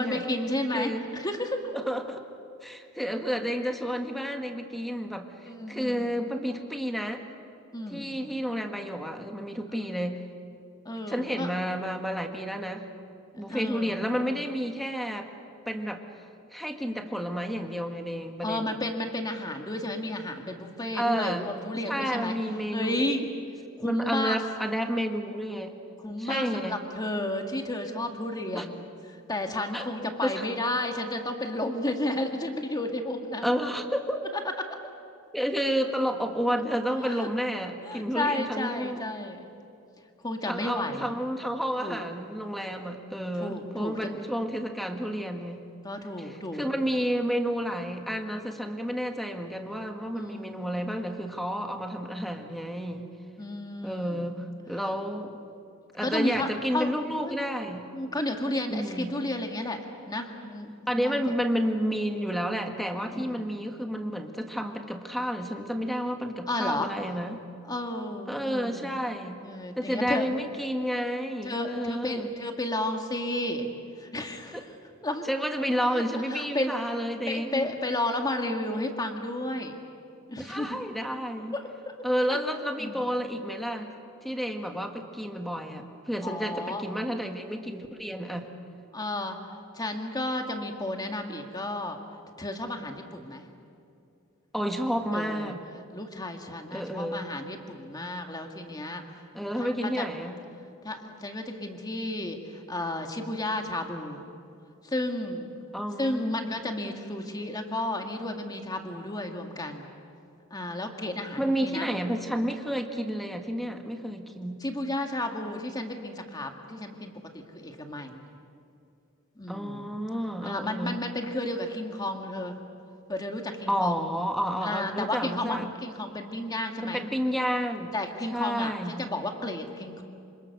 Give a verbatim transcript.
จะกินใช่ไหม คือ เผื่อ เผื่อตัวเองจะชวนที่บ้านตัวเองไปกิน แบบ อืคือม มันมีทุกปีนะ ที่ อืม ที่โรงแรมใบหยกอะ เออ มันมีทุกปีเลย เออ ฉันเห็กน็ มา มา มาหลายปีแล้วนะ บุฟเฟต์ทุเรียน แล้วเออ มันไม่ได้มีแค่เป็นแบบให้กินแต่ผลไม้อย่างเดียวไงตัวเอง ปรอ๋อ ะเด็นมันอะ เป็น มันเป็นอาหารด้วยใช่ไหม? มีอาหารเป็นบุฟเฟเออ ต์ด้วย รวมทุเรีใยชน่ ด้วยใช่ไหม? มันมีเมเฮ้นู ย คมุัน นมาก อะแดปต์ เมนูด้วยไง คุ้มใช่ไง มากสำหรับเธอที่เธอชอบทุเรียน แต่ฉันคงจะไปไม่ได้ ฉันจะต้องเป็นลม แน่ ๆ ถ้าฉันไปอยู่ในมุมนั้เออ น ก็คือตลบอบอวน เธอต้องเป็นลมแน่อะ กินทุใชเรียนทั้ง ่ ๆ ๆ คงจทะั้งเอา ไม่ไหว ทั้ง ทั้งห้องอถาหาูก รโรงแรมอะ เออ ถูก ถเพราะูก มันเปจ็นน ช่วงเทศกาลทุเรียนไง ก็ถูก ๆ คือมันมีเมนูหลายอันนะ แต่ฉันก็ไม่แน่ใจเหมือนกันว่า ว่าอมันมีเมนูืม อะไรบ้าง แต่คือเขาเอามาทำอาหารไง อืเออ ม แล้วอาจจะอยก็จะมีากข้าว ขจะกินเ้ปา็ว นลูก ๆ ก็ได้ อืม ข้าวเหนียวทุเรียน อืม ไอศกรีมทุเรียน อะไรอย่างเงี้ยแหละนะ อืม อันนี้มัน น่าจะ มัน มันมีอยู่แล้วแหละ แต่ว่าที่มันมี ก็คือมันเหมือนจะทำเป็นกับข้าว แต่ฉันจำไม่ได้ว่าเป็นกับอ้าว ข้เหารอ? อะไรอะนะ เออ เออ ใช่ ๆ เออ แต่เสอย่างียดายเธอ ตัวเองไม่กินไง เธอ เอเธอไป เธออ ไปลองสิ แล้ว ฉันว่าจะไปลอง แต่ฉันไม่มีไป เวลาเลยตัไป วเอง ไป ไปลองแล้วมารีวิวให้ฟังด้วย ได้ ๆ เออ แล้ว แล้ว แล้วมีโปรอืม อะไรอีกไหมล่ะ? ที่ตัวเองแบบว่าไปกินบ่อย ๆ อะ เผื่ออ๋ฉันจะ จะไปกินบ้าง อ ถ้าตัวเองไม่กินทุเรียนอะ เออ ฉันก็จะมีโปรแนะนำอีก ก็ เธอชอบอาหารญี่ปุ่นไหม? โอ๊ย ชอบเออ มาก ลูกชายฉันเอน่ะชอ อบอาหๆ ารญี่ปุ่นมาก แล้วทีเนี้ย เออ แล้วเธถา้า ถไปกิน้าจที่ไหะ นอะ? ถ้า ฉันก็จะกินที่ เอ่อ Shibuya ชาบู ซึ่ง อ๋ซึ่งมันก็อ จะมีซูชิ แล้วก็ไอ้นี้ด้วย มันมีชาบูด้วยรวมกัน อ่า แล้วเกรดอาหารมันมีที่ไหนดีนะ อะ? เพราะฉันไม่เคยกินเลยอะที่เนี่ย ไม่เคยกิน Shibuya ชาบูที่ฉันไปกินสาขา ที่ฉันไปกินปกติคือเอกมัย อือ๋อ ม เออ่า มัน อ มัน ๆ มันเป็นเครือเดียวกับ King Kong เธอ เผื่อเธอรู้จัก อ๋King อ Kong อ๋อ อ่า ๆ ๆ แรตู้้ว่า King Kong จัก มัน ๆ King Kong เป็นปิ้งย่างใช่ไหม? มันเป็นปิ้งย่าง แต่ ใชKing Kong อะ ฉัน่ จะบอกว่าเกรด King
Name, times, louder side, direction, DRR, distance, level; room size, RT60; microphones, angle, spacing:
voice 1, 0.0-1.6 5.4-6.1 7.7-8.1 10.9-11.5 13.3-14.0 18.4-22.4 22.7-23.3 23.8-24.4 26.0-28.8 29.1-33.5 37.0-37.3 37.8-39.4 40.2-41.1 41.8-42.0 43.4-44.2 45.8-46.7 50.1-50.6 53.4-54.2 56.0-56.5 56.7-56.9 57.2-57.4 57.9-59.8 60.1-61.2 63.1-63.5 66.5-66.9 67.7-70.3 71.4-73.7 74.0-74.7 75.0-75.2 75.9-76.0 76.3-79.8 80.3-80.8 81.5-81.9 82.8-83.0 86.2-86.9 88.9-89.4 89.7-92.0 92.4-93.5 95.1-95.5 95.9-99.0 99.4-100.0 100.8-104.2 104.8-105.5 106.0-109.9 110.5-111.9 114.6-118.2 119.4-119.9 120.4-122.6 123.1-124.1 124.6-127.0 127.9-130.0, left 1 dB, 20° left, 4 dB, 2.0 m, -32 dB
voice 2, 1.7-2.2 2.6-7.2 7.9-10.2 11.1-12.9 13.4-15.3 15.6-16.0 16.5-18.8 20.9-21.5 21.8-23.2 23.8-25.7 26.2-26.8 28.5-28.7 29.7-29.9 30.2-30.4 33.4-34.2 35.3-39.0 40.4-45.6 46.2-53.1 53.8-55.4 55.9-57.8 58.7-59.1 60.9-67.4 68.3-69.4 69.8-72.3 74.5-74.6 75.2-77.7 80.4-81.6 82.0-83.9 84.2-88.4 94.5-95.6 96.7-97.3 99.3-100.4 105.7-106.4 111.4-114.6 119.5-121.0 123.7-125.7 126.8-127.9 128.3-129.1, equal, ahead, 4 dB, 1.7 m, -30 dB
26.5 x 26.5 x 6.7 m, 2.6 s
head